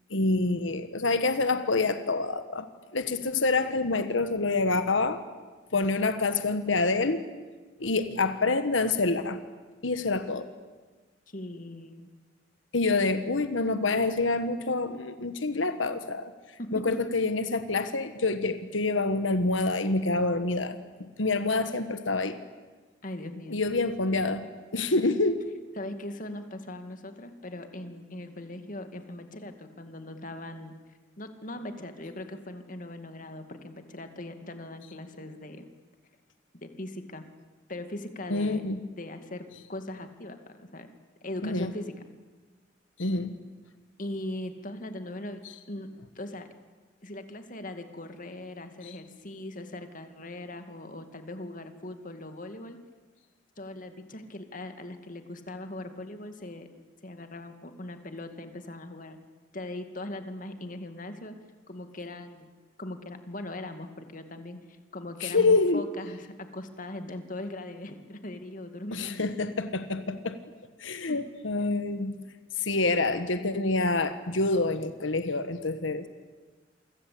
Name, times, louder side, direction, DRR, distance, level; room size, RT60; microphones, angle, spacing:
voice 1, 0.1-5.2 5.7-7.2 7.8-9.4 9.8-10.5 12.7-16.3 16.7-22.4 23.5-24.4 24.7-25.4 38.3-38.8 41.4-41.7 43.0-43.4 48.8-49.0 65.2-65.8 68.9-70.4 70.8-72.2 72.6-76.1, left 3 dB, 90° left, 9 dB, 1.5 m, -27 dB
voice 2, 11.3-12.1 16.6-16.7 23.0-23.6 25.8-30.7 31.2-35.7 36.5-37.3 37.7-38.6 39.0-40.9 41.2-42.1 44.0-45.4 45.7-45.9 46.1-46.5 47.0-52.8 53.6-56.7 57.0-59.2 59.5-61.3 61.7-62.5 62.8-69.3 71.1-71.2, left 1 dB, 45° left, 7 dB, 2.3 m, -40 dB
28.0 x 24.5 x 8.6 m, 1.3 s
head